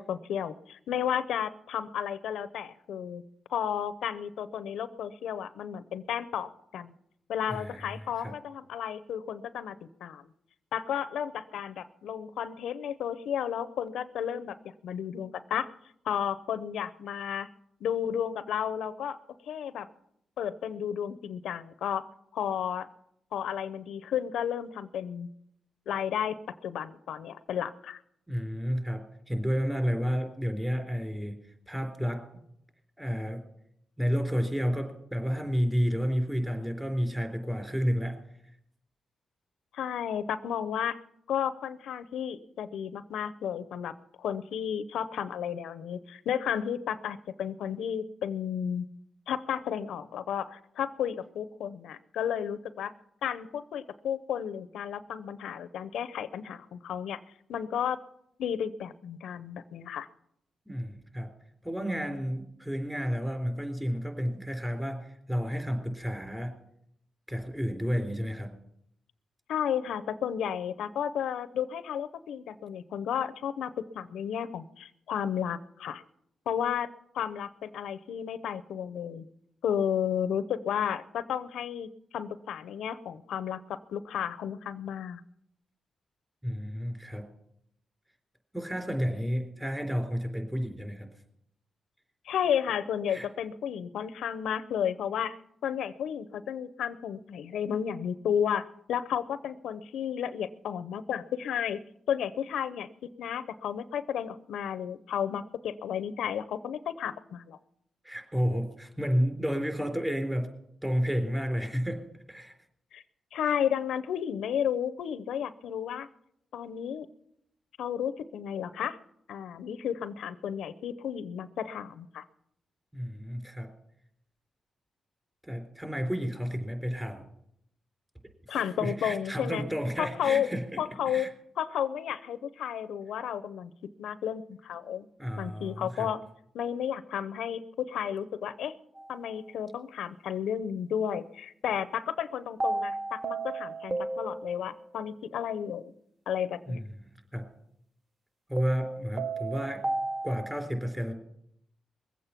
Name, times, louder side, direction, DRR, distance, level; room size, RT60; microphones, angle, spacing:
voice 1, 0.0-3.2 3.5-6.9 7.3-9.8 10.0-10.2 10.7-14.6 14.8-15.7 16.1-17.5 17.8-19.2 19.5-19.9 20.4-22.0 22.3-22.9 23.3-25.3 25.9-26.4 26.6-28.0 39.7-41.0 41.3-48.9 49.3-52.9 53.2-57.2 57.5-58.0 58.4-60.1 69.5-76.0 76.5-76.9 77.1-79.2 79.6-85.2 92.2-95.4 95.6-101.8 102.1-102.9 103.2-107.6 112.9-113.0 113.3-116.1 116.5-117.1 117.8-119.0 119.3-122.3 128.5-129.6 130.0-130.5 130.8-131.3 131.6-133.7 134.0-135.1 135.4-136.2 136.5-138.7 139.1-145.9 146.3-146.8, left 9 dB, 90° left, 14 dB, 0.6 m, -32 dB
voice 2, 7.5-8.3 28.3-31.4 31.7-32.3 33.0-33.4 34.0-38.2 60.7-61.3 61.6-66.5 67.3-68.5 86.4-87.3 88.5-91.1 93.1-93.3 108.0-110.5 110.8-112.0 112.3-112.5 122.9-123.7 125.5-127.2 128.5-130.8 131.0-131.3 135.2-136.1 146.7-146.8 147.3-147.4 148.5-149.8 150.2-151.1, equal, 10° right, 4 dB, 3.8 m, -31 dB
sound 1, 139.0-139.1 142.6-144.9 148.6-150.6, right 2 dB, 35° right, 0.8 m, -33 dB
21.5 x 8.3 x 5.8 m, 0.75 s
cardioid pair, 85°, 0 cm